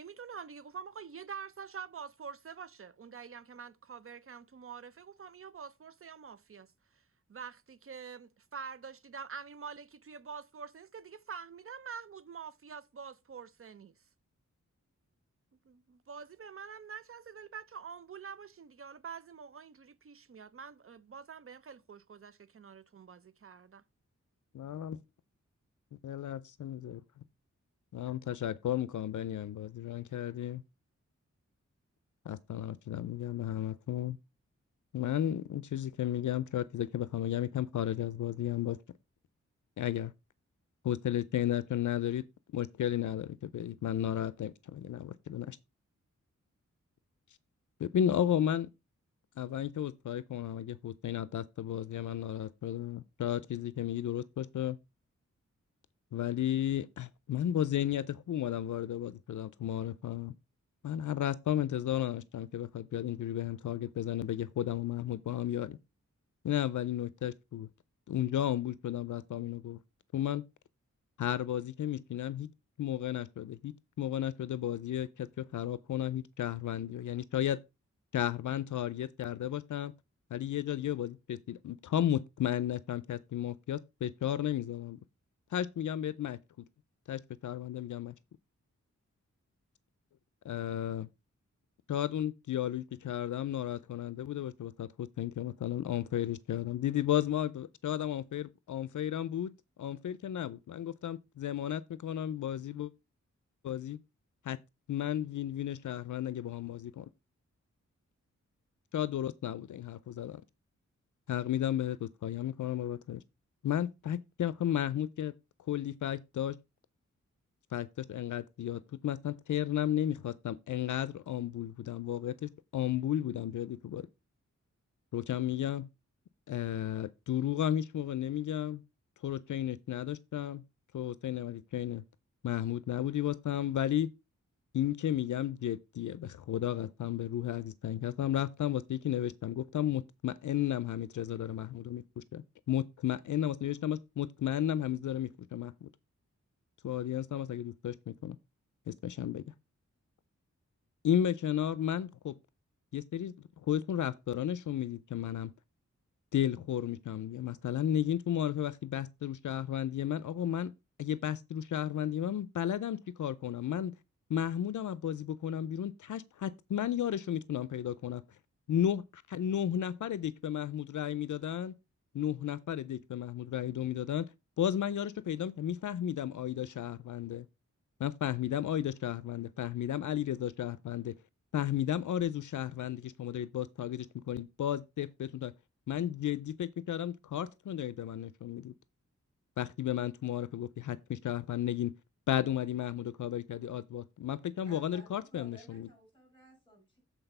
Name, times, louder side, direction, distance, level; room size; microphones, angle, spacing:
voice 1, 0.0-6.7 7.3-13.9 15.7-23.8, right 6 dB, 45° right, 0.5 m, -46 dB
voice 2, 24.5-25.0 26.0-27.0 27.9-30.6 32.3-34.2 34.9-38.8 39.8-40.1 40.8-42.3 42.5-45.6 47.8-48.7 49.4-54.8 56.1-60.3 60.8-65.8 66.4-67.7 68.1-69.8 70.1-70.4 71.2-72.5 72.8-77.6 78.1-79.9 80.3-85.0 85.5-86.4 87.1-88.1 90.4-91.1 91.9-102.9 103.6-104.0 104.4-104.6 104.9-107.1 108.9-110.4 111.3-113.2 113.6-115.3 115.7-116.6 117.7-124.1 125.1-125.9 126.5-128.8 129.2-130.6 130.9-132.0 132.4-134.1 134.7-145.9 146.8-148.4 148.9-149.4 151.0-152.4 152.9-153.3 153.7-155.5 156.3-160.7 161.0-163.9 164.3-168.2 168.7-171.7 172.1-174.3 174.6-177.5 178.0-181.2 181.5-185.5 185.9-188.7 189.6-191.9 192.3-195.9, left 11 dB, 75° left, 0.5 m, -33 dB
voice 3, 194.6-197.0, right 1 dB, 15° left, 5.2 m, -56 dB
8.0 x 4.1 x 5.3 m
wide cardioid pair, 140°, 30 cm